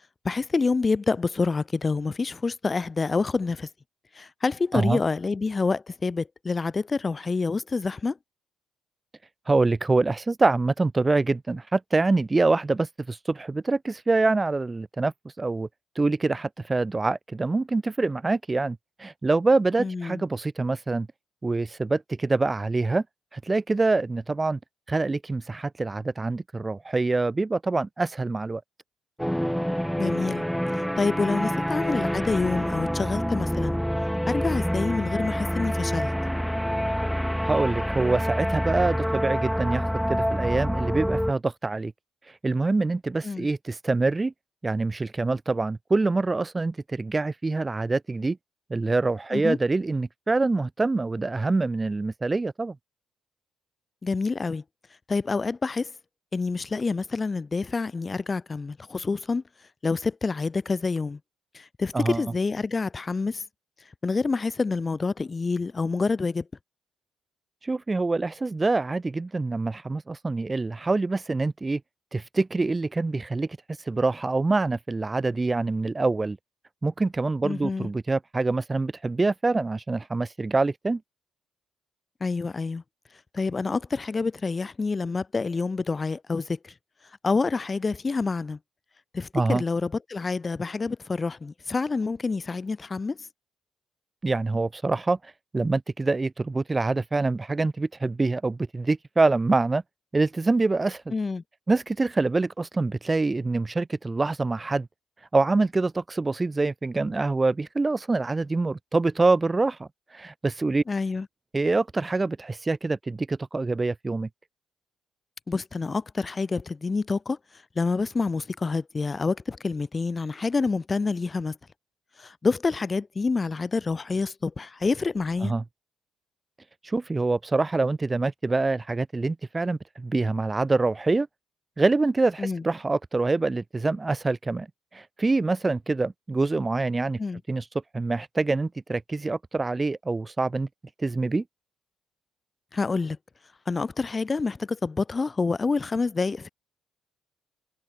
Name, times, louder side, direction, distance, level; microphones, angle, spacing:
voice 1, 0.2-3.7 4.1-8.2 19.8-20.2 30.0-30.4 31.0-33.8 34.3-36.1 43.2-43.5 49.3-49.6 54.0-54.6 55.1-55.9 56.3-59.4 59.8-61.2 61.5-63.4 64.0-66.4 77.4-77.9 82.2-82.8 83.3-86.7 87.2-88.6 89.1-93.3 101.1-101.4 110.9-111.3 115.5-117.4 117.8-121.6 122.2-125.5 132.4-132.6 137.2-137.4 142.7-143.2 143.7-146.5, left 4 dB, 30° left, 1.0 m, -27 dB
voice 2, 9.5-15.7 15.9-21.1 21.4-23.0 23.3-24.6 24.9-28.6 37.4-39.8 40.1-41.9 42.4-44.3 44.6-48.4 48.7-52.8 61.9-62.2 67.6-71.8 72.1-73.6 73.9-76.4 76.8-81.0 89.3-89.6 94.2-95.2 95.5-99.8 100.1-101.1 101.7-104.9 105.3-109.9 110.1-110.8 111.5-114.3 125.4-125.6 126.8-131.3 131.8-134.7 134.9-137.2 137.5-137.6 137.9-140.7 141.0-141.4, right 3 dB, 20° right, 1.2 m, -25 dB
sound 1, 29.2-41.3, equal, ahead, 0.3 m, -27 dB
cardioid pair, 90°, 0 cm